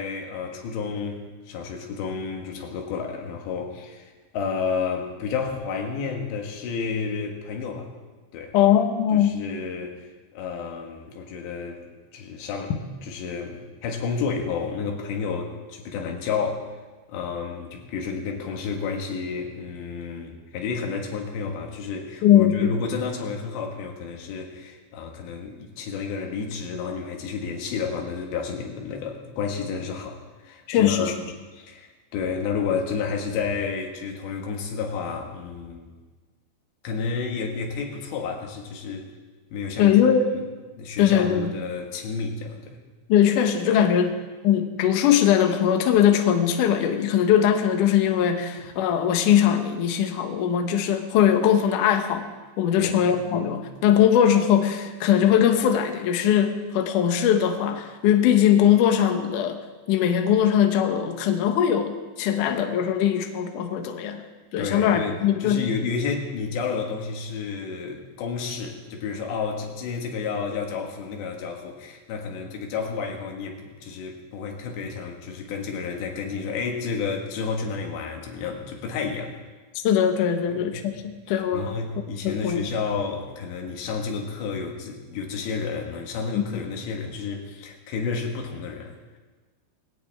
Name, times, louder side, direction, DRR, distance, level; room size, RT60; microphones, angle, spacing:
voice 1, 0.0-7.9 8.3-8.6 9.1-10.0 10.3-16.7 17.1-31.1 31.5-35.9 36.8-39.1 39.5-40.0 40.3-40.5 40.8-42.8 52.8-53.2 64.6-79.4 80.5-80.8 81.3-89.2, left 5 dB, 70° left, 1 dB, 3.9 m, -31 dB
voice 2, 8.5-9.3 22.2-22.8 30.7-31.1 39.8-40.3 41.0-41.5 43.1-44.2 44.4-52.3 52.6-59.6 59.9-61.9 62.2-64.2 64.5-65.7 79.8-81.8 82.2-82.7 86.3-86.4, left 9 dB, 90° left, 5 dB, 1.8 m, -20 dB
21.0 x 17.0 x 3.6 m, 1.3 s
omnidirectional pair, 5.4 m